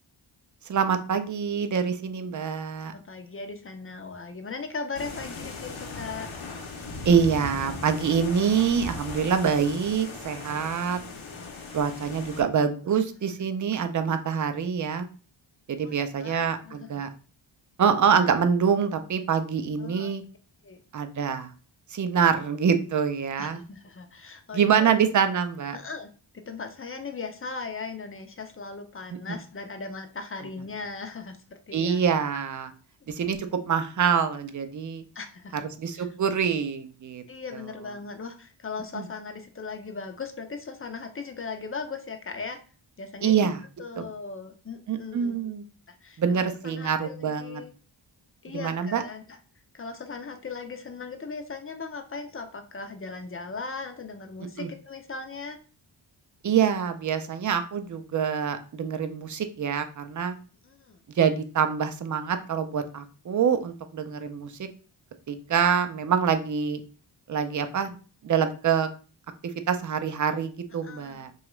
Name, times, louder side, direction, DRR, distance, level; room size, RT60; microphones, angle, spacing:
voice 1, 0.7-2.9 7.0-11.0 11.7-15.1 15.7-17.1 17.8-20.2 20.9-21.5 21.9-23.6 24.5-25.8 29.3-29.4 31.7-32.7 33.1-33.4 33.7-35.0 35.8-37.2 38.9-39.1 43.2-43.6 44.0-44.1 44.9-45.6 46.2-47.6 48.5-49.0 54.6-54.7 56.4-60.3 61.2-64.7 65.3-66.8 67.3-67.9 68.2-68.9 69.7-71.3, right 7 dB, 40° right, 9 dB, 0.4 m, -25 dB
voice 2, 2.8-6.3 10.8-11.4 12.3-12.5 15.8-16.9 19.8-20.1 20.6-20.8 23.4-24.9 25.7-26.1 26.5-32.0 35.2-36.1 37.3-42.6 43.0-43.5 43.8-45.5 45.9-47.7 48.4-49.4 49.7-55.6 60.6-61.0 70.8-71.3, left 4 dB, 30° left, 6 dB, 0.5 m, -38 dB
sound 1, 4.9-12.4, left 3 dB, 75° left, 0.8 m, -38 dB
2.9 x 2.3 x 3.1 m, 0.37 s
wide cardioid pair, 70°, 49 cm